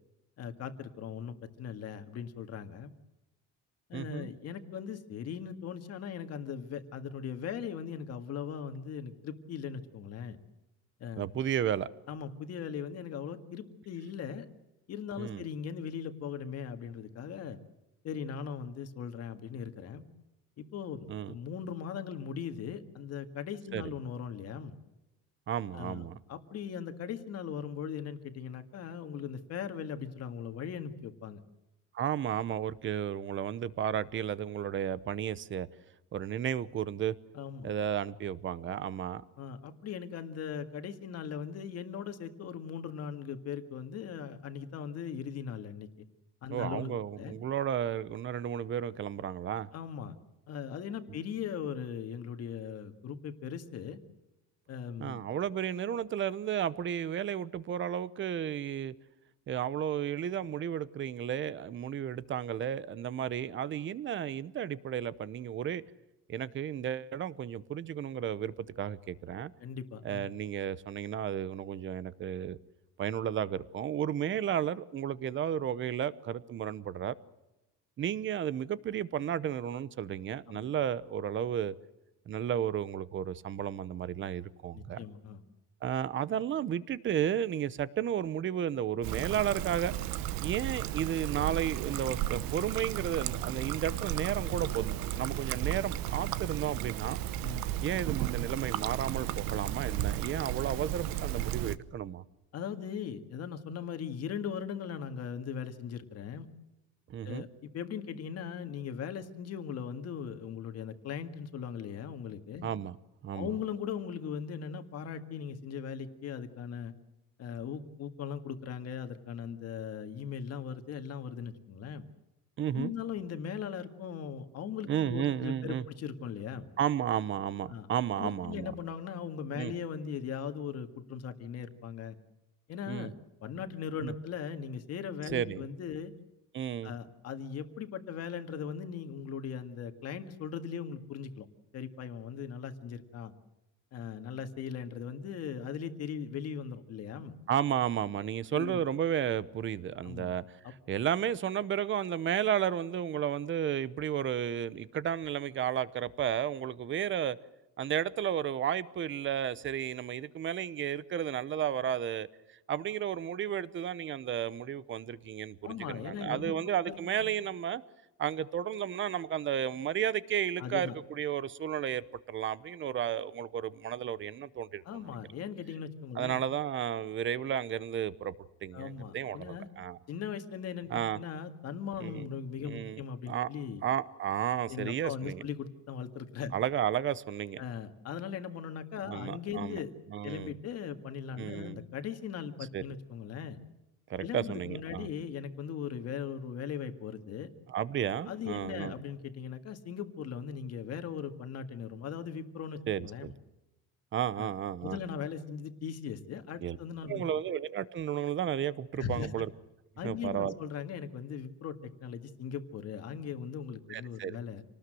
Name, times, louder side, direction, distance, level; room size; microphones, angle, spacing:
voice 1, 0.4-2.9 3.9-10.4 11.0-11.2 12.1-14.5 14.9-17.6 18.0-20.1 20.6-24.8 25.7-31.4 37.3-37.7 39.4-45.9 46.4-47.4 49.7-50.1 50.5-54.0 54.7-55.2 69.6-70.3 80.5-80.7 84.7-85.4 97.4-97.7 102.5-106.5 107.2-107.5 107.7-112.7 113.3-116.9 117.4-122.1 122.7-126.7 127.7-127.9 128.2-132.2 132.7-133.1 133.4-136.1 136.8-141.5 141.7-143.3 143.9-147.4 148.5-148.8 150.0-150.3 150.6-150.7 165.6-166.5 166.9-167.3 170.6-170.9 174.9-176.4 178.7-179.7 180.1-183.8 184.7-186.5 187.6-189.9 190.2-193.6 194.2-197.5 198.3-203.3 204.4-204.5 204.8-207.2 209.0-209.3 210.0-214.6, left 7 dB, 45° left, 1.9 m, -39 dB
voice 2, 3.9-4.3 11.2-11.9 15.2-15.4 21.1-21.3 23.7-23.8 25.5-26.2 31.9-35.7 36.1-37.1 37.6-39.2 46.5-49.7 55.0-58.9 59.5-65.8 66.3-69.5 70.0-72.6 73.0-77.1 78.0-81.7 82.3-85.0 85.8-89.9 90.4-97.2 97.8-102.2 107.1-107.4 112.6-113.0 113.2-113.5 122.6-122.9 124.9-125.8 126.8-128.7 129.6-129.7 132.9-133.1 134.0-134.1 135.3-135.6 136.5-136.9 147.5-157.4 157.8-162.3 162.7-167.8 168.2-174.8 176.1-178.3 178.6-180.0 180.9-181.2 182.0-182.3 182.6-183.0 183.3-183.5 183.8-185.4 186.5-187.6 189.0-189.8 190.1-190.5 191.4-191.8 192.7-192.8 194.1-195.1 197.7-198.9 202.9-203.3 204.1-205.0 206.6-206.8 207.1-209.5 210.0-210.5 213.9-214.4, right 10 dB, 35° right, 0.8 m, -33 dB
Trickle dribble, 89.0-101.8, right 13 dB, 80° right, 1.1 m, -34 dB
27.5 x 19.5 x 7.7 m
cardioid pair, 165°, 34 cm